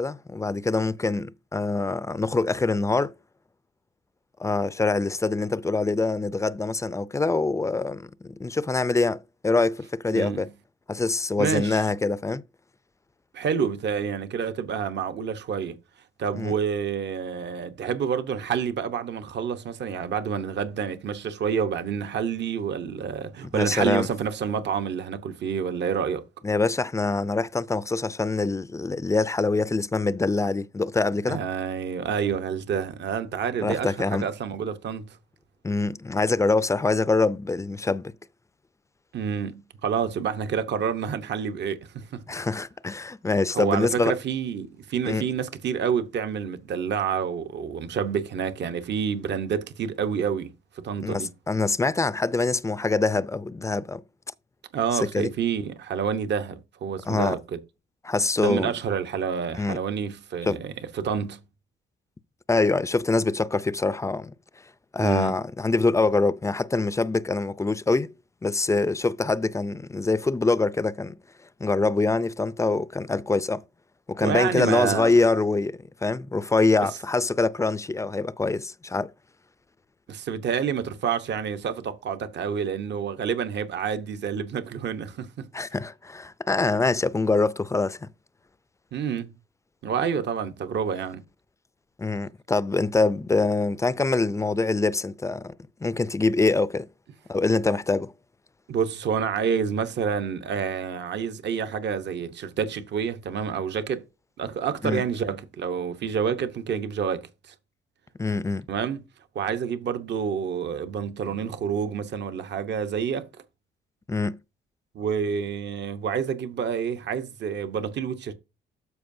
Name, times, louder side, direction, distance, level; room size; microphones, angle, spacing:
voice 1, 0.0-3.1 4.4-10.5 10.9-12.4 16.4-16.5 23.4-24.1 26.4-31.4 33.6-34.3 35.6-38.1 42.3-44.2 45.1-45.2 51.0-54.0 54.9-55.3 57.1-57.4 58.0-58.7 59.5-59.8 60.4-60.6 62.5-64.3 64.9-68.1 68.4-71.1 71.6-73.6 74.1-79.1 85.5-88.1 92.0-95.5 95.8-96.9 97.3-98.1 104.8-105.0 108.2-108.7 114.1-114.4, left 3 dB, 15° left, 0.4 m, -24 dB
voice 2, 10.1-10.5 11.4-11.8 13.3-15.8 16.2-26.2 31.3-35.2 39.1-42.5 43.5-51.3 54.7-57.6 58.4-61.4 65.0-65.3 74.2-75.2 80.1-85.5 88.9-89.3 89.8-91.2 98.7-104.0 104.4-107.5 108.7-109.0 109.3-113.3 114.9-118.3, right 7 dB, 60° right, 1.0 m, -28 dB
12.5 x 4.7 x 2.7 m
cardioid pair, 90°, 20 cm